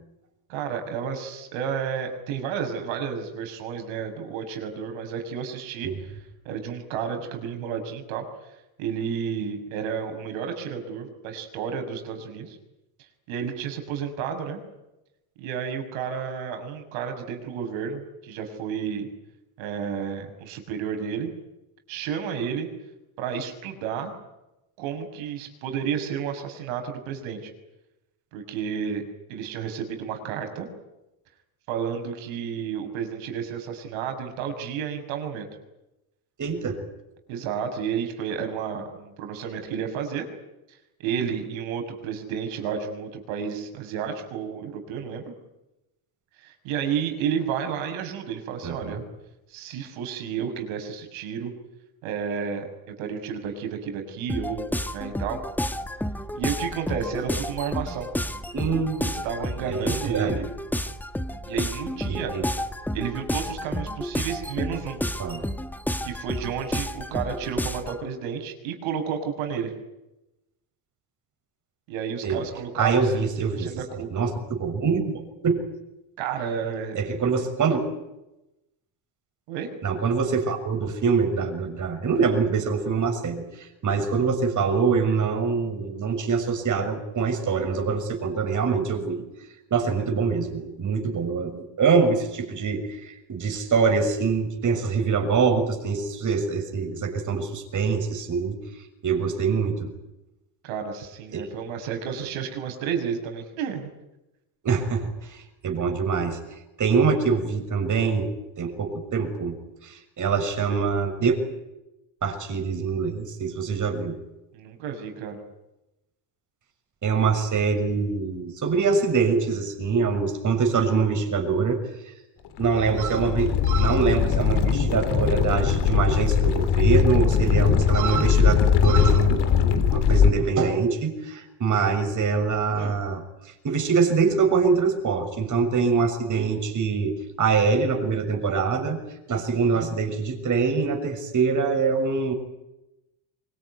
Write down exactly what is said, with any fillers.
Cara, elas é, tem várias várias versões, né, do O Atirador, mas a que eu assisti era de um cara de cabelo enroladinho e tal. Ele era o melhor atirador da história dos Estados Unidos. E aí ele tinha se aposentado, né? E aí o cara, um cara de dentro do governo, que já foi é, um superior dele, chama ele para estudar como que poderia ser um assassinato do presidente, porque eles tinham recebido uma carta falando que o presidente iria ser assassinado em tal dia, em tal momento. Eita, Exato, e aí tipo, era uma- um pronunciamento que ele ia fazer. Ele e um outro presidente lá de um outro país asiático ou europeu, não lembro. E aí ele vai lá e ajuda. Ele fala assim: olha, aham, se fosse eu que desse esse tiro, é, eu daria o tiro daqui, daqui, daqui, ou né, e tal. E aí o que acontece? Era tudo uma armação. hum, Eles estavam enganando ele. é, E aí no dia ele viu todos os caminhos possíveis, menos um, ah, que foi de onde o cara atirou pra matar o presidente e colocou a culpa nele. E aí os é. caras Ah, colocaram eu vi, esse- eu vi cem por cento essa da série. culpa. Nossa, muito bom, muito bom. Cara, É é... que quando você, quando, oi? não, quando você falou do filme, da, da- da- eu não lembro muito bem se era um filme ou uma série, mas quando você falou, eu não, não tinha associado com a história, mas agora você contando, realmente eu vi. Nossa, é muito bom mesmo, muito bom. Eu amo esse tipo de, de história, assim, que tem essas reviravoltas, tem esse- esse- essa questão do suspense, assim, e eu gostei muito. Cara, sim, é, foi uma série que eu assisti acho que umas três vezes também. É bom demais. Tem uma que eu vi também, tem pouco tempo, ela chama The Partidos em inglês, não sei se você já viu. Nunca vi, cara. É uma série sobre acidentes, assim, é uma- conta a história de uma investigadora. Não lembro se é uma, vi- não lembro se é uma investigadora da, ag- de uma agência do governo ou se, ele é, se ela é uma investigadora de um- uma coisa independente, mas ela investiga acidentes que ocorrem em transporte. Então tem um acidente aéreo na primeira temporada, na segunda é um acidente de trem, e na terceira é um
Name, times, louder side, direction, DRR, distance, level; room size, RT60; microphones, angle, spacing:
voice 1, 0.5-5.9 6.4-8.3 8.8-12.6 13.3-14.6 15.4-19.1 19.6-21.3 21.9-22.7 23.2-24.1 24.8-27.5 28.3-29.0 29.3-30.7 31.7-35.5 37.3-40.3 41.0-45.3 46.4-49.0 49.5-51.5 52.0-54.7 54.9-55.4 56.4-58.1 59.0-60.5 61.5-62.3 62.9-65.0 66.0-69.7 71.9-73.2 73.5-74.2 76.2-77.4 79.5-79.7 100.6-103.9 114.5-115.4, right 7 dB, 80° right, 6 dB, 6.3 m, -31 dB
voice 2, 36.4-36.8 48.6-49.0 58.5-59.2 59.6-60.3 62.1-62.5 65.2-65.5 72.2-72.4 72.8-75.6 76.9-77.8 79.8-89.2 89.7-98.6 99.0-99.9 101.3-101.4 104.6-106.4 106.8-108.3 108.6-109.6 109.8-111.4 112.2-114.2 117.0-121.8 122.6-139.0 139.3-142.3, right 5 dB, 40° right, 5 dB, 6.5 m, -24 dB
sound 1, 54.3-68.0, left 1 dB, 5° left, 1.5 m, -31 dB
sound 2, 122.6-130.3, left 7 dB, 60° left, 3.2 m, -21 dB
24.5 x 22.5 x 9.7 m, 0.94 s
cardioid pair, 110°, 47 cm